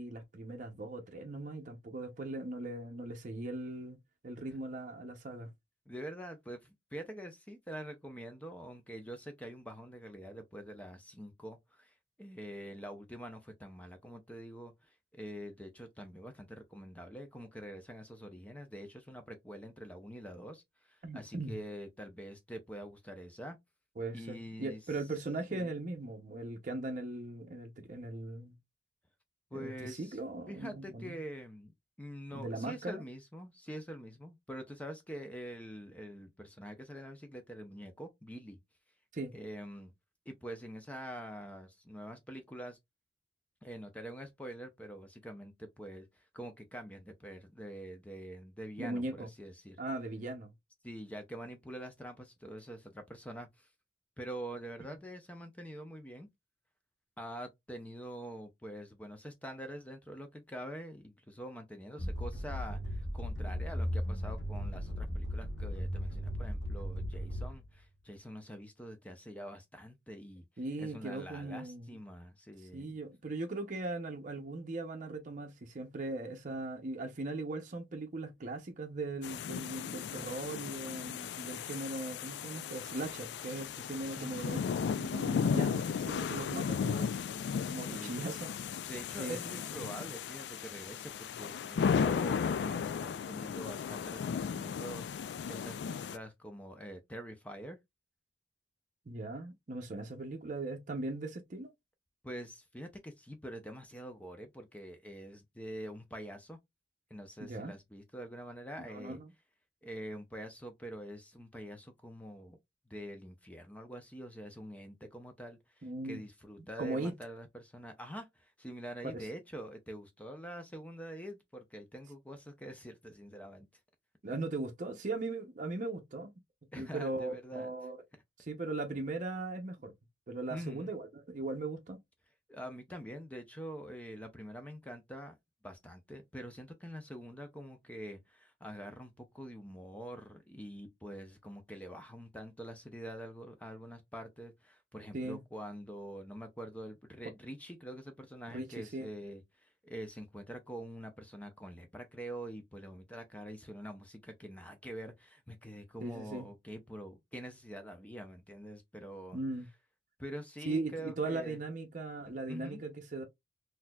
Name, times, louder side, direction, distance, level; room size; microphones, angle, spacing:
voice 1, 0.0-4.0 4.2-5.5 21.0-21.6 24.0-28.6 29.5-31.2 32.3-33.0 39.1-39.3 48.8-49.3 49.8-50.5 54.9-55.0 70.6-72.0 72.7-84.6 85.0-87.2 87.7-88.5 89.2-89.6 99.1-101.7 107.4-107.7 108.9-109.3 115.8-116.2 116.8-117.1 119.1-119.2 124.2-126.3 126.8-128.0 128.4-129.9 130.3-132.0 145.1-145.4 148.5-149.1 156.0-156.5 159.3-159.7 160.7-163.2, right 2 dB, 45° right, 0.6 m, -39 dB
voice 2, 5.9-23.6 24.1-24.8 25.5-25.7 29.5-30.2 30.5-38.6 39.3-39.9 40.3-42.8 43.6-49.8 50.8-53.7 54.2-56.3 57.2-70.4 70.8-73.0 84.2-84.6 87.8-88.3 88.9-95.1 95.5-97.8 102.2-106.6 107.1-109.2 109.8-112.6 112.9-123.7 126.7-127.7 130.5-130.9 132.5-135.4 135.6-159.4 160.2-161.6 162.5-162.8, equal, 10° left, 0.5 m, -46 dB
sound 1, 62.0-67.8, equal, 85° left, 0.8 m, -36 dB
sound 2, 79.2-96.2, left 6 dB, 70° left, 0.3 m, -35 dB
4.0 x 2.7 x 2.2 m
head